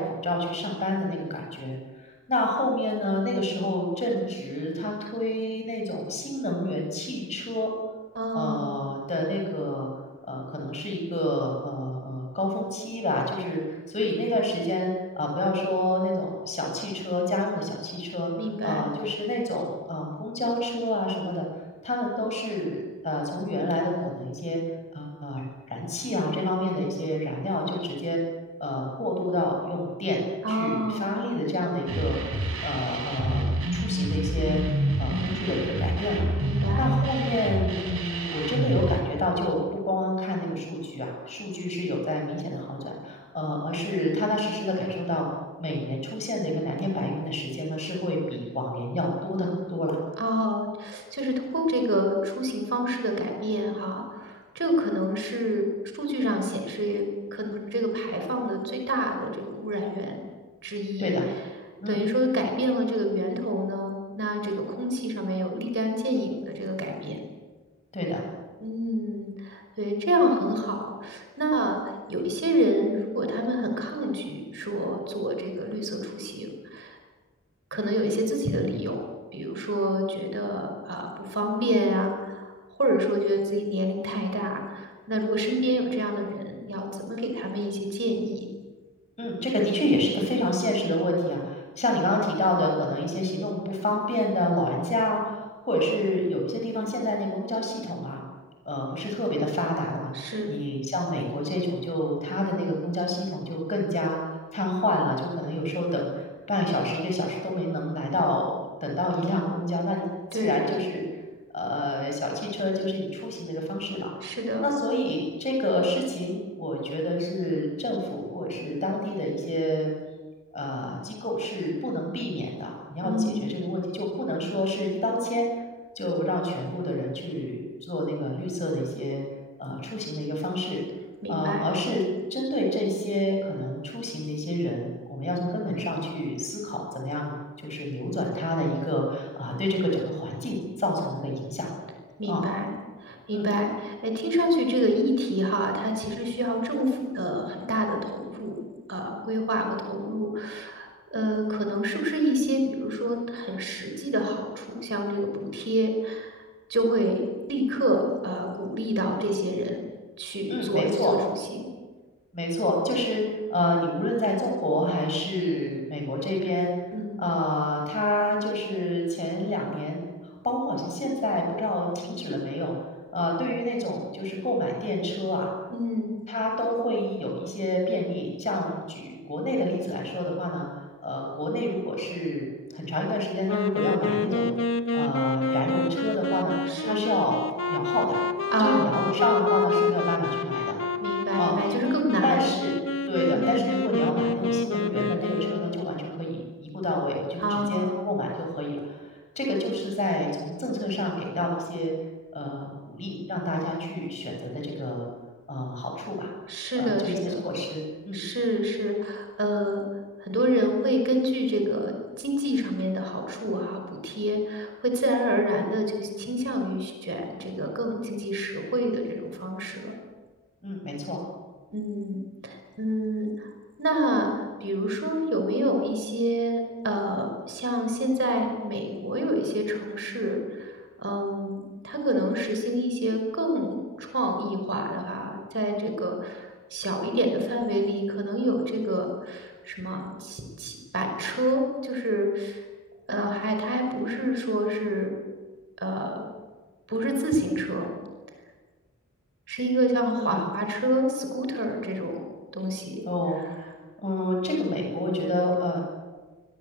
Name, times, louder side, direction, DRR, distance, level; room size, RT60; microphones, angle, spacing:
voice 1, 0.0-7.7 8.3-9.9 10.3-14.9 15.2-18.3 18.6-21.4 21.8-24.6 24.9-28.2 28.6-30.2 30.5-34.6 35.0-36.3 36.8-45.3 45.6-50.0 61.0-61.2 61.8-62.0 67.9-68.2 89.2-98.2 98.7-108.5 108.8-110.1 110.3-111.0 111.5-114.1 114.6-119.9 120.5-125.6 126.0-129.2 129.6-130.8 131.3-132.0 132.3-141.7 142.3-142.4 143.3-143.5 160.5-161.1 162.3-166.7 167.2-172.8 173.1-175.5 176.3-184.6 184.9-186.5 186.8-187.4 187.7-188.2 188.6-190.8 191.4-191.5 192.2-192.7 193.1-201.9 202.3-205.1 205.5-206.3 206.8-208.2 220.6-221.2 250.2-250.4 253.1-253.7 254.0-255.8, left 1 dB, 35° left, 2 dB, 7.7 m, -28 dB
voice 2, 8.2-8.7 18.4-18.8 30.4-31.1 36.4-36.9 50.2-55.7 55.9-57.0 57.3-60.2 60.6-61.2 61.9-67.2 68.6-71.8 72.1-77.0 77.7-79.0 79.3-88.5 100.1-100.5 110.3-110.8 114.2-114.7 123.0-123.6 131.2-131.7 142.2-142.7 143.0-148.6 148.9-156.4 156.7-159.9 160.2-161.7 166.9-167.2 175.7-176.2 186.7-187.0 188.5-189.1 191.0-192.6 193.3-193.7 197.4-198.0 206.5-207.4 208.1-209.8 210.2-219.9 221.7-223.5 223.8-242.6 243.1-245.2 245.8-246.3 246.9-247.9 249.5-252.2 252.5-253.0 253.4-253.5, equal, 55° right, 5 dB, 5.4 m, -27 dB
sound 1, 31.9-39.0, right 1 dB, 90° right, 5.9 m, -27 dB
Wind instrument woodwind instrument, 183.4-195.9, left 4 dB, 70° left, 1.5 m, -28 dB
25.0 x 23.0 x 8.3 m, 1.3 s
head